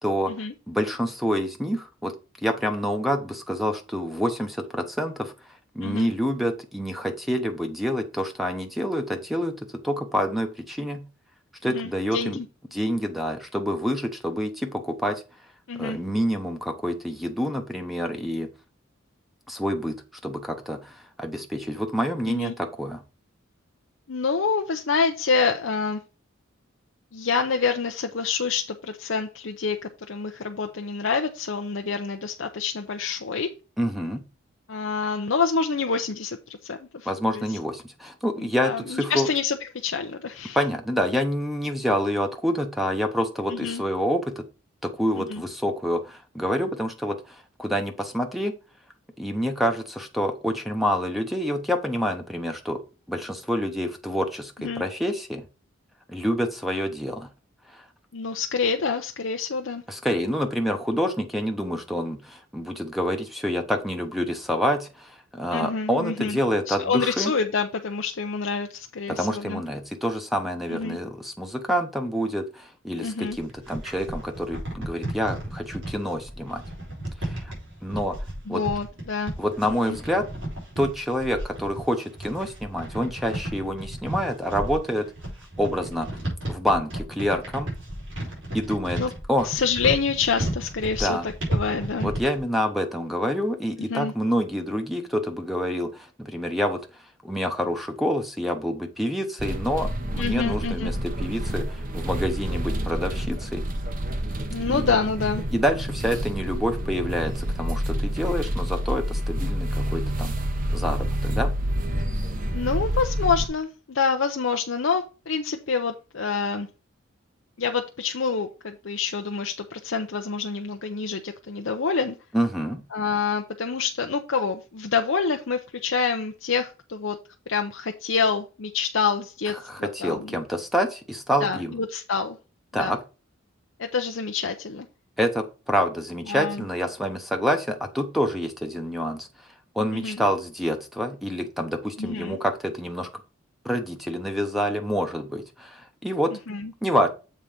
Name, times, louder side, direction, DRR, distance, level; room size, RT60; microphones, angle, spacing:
voice 1, 0.7-2.1 2.4-5.3 5.7-9.5 9.8-11.0 11.6-12.4 12.7-15.2 15.8-18.5 19.5-20.0 20.2-23.0 33.8-34.2 37.1-39.3 40.5-44.4 44.8-48.5 49.2-52.8 53.1-55.4 56.1-57.3 57.7-57.8 59.9-67.3 69.1-76.6 77.2-77.5 77.8-78.1 78.5-78.6 79.4-80.2 80.8-85.1 85.6-86.1 86.4-87.7 88.5-89.0 89.3-89.5 91.0-91.3 92.0-96.8 97.2-103.6 104.7-104.8 105.5-110.3 110.7-111.5 122.3-122.8 129.7-131.7 132.7-133.0 135.2-139.3 139.7-143.1 143.6-146.3 146.8-147.1, equal, ahead, 5 dB, 0.8 m, -27 dB
voice 2, 11.6-12.5 15.7-16.0 22.3-22.5 24.1-26.0 27.1-33.5 34.7-37.1 37.3-37.6 38.4-40.6 43.5-43.8 45.3-45.4 54.6-54.8 58.1-59.8 65.5-66.4 66.7-69.6 70.7-71.0 72.9-73.4 78.5-79.3 79.7-80.0 89.0-89.1 89.4-92.1 93.9-94.1 100.2-100.9 104.5-105.4 112.5-116.7 117.6-122.2 122.9-127.2 127.5-130.4 131.4-132.4 132.8-133.0 133.8-134.9 136.3-136.6 139.9-140.2 142.0-142.4 146.5-146.7, left 5 dB, 70° left, 5 dB, 0.7 m, -27 dB
sound 1, 73.3-92.4, right 1 dB, 65° right, 4.4 m, -33 dB
sound 2, 99.4-113.5, equal, 45° right, 1.1 m, -28 dB
7.4 x 4.0 x 5.0 m, 0.31 s
head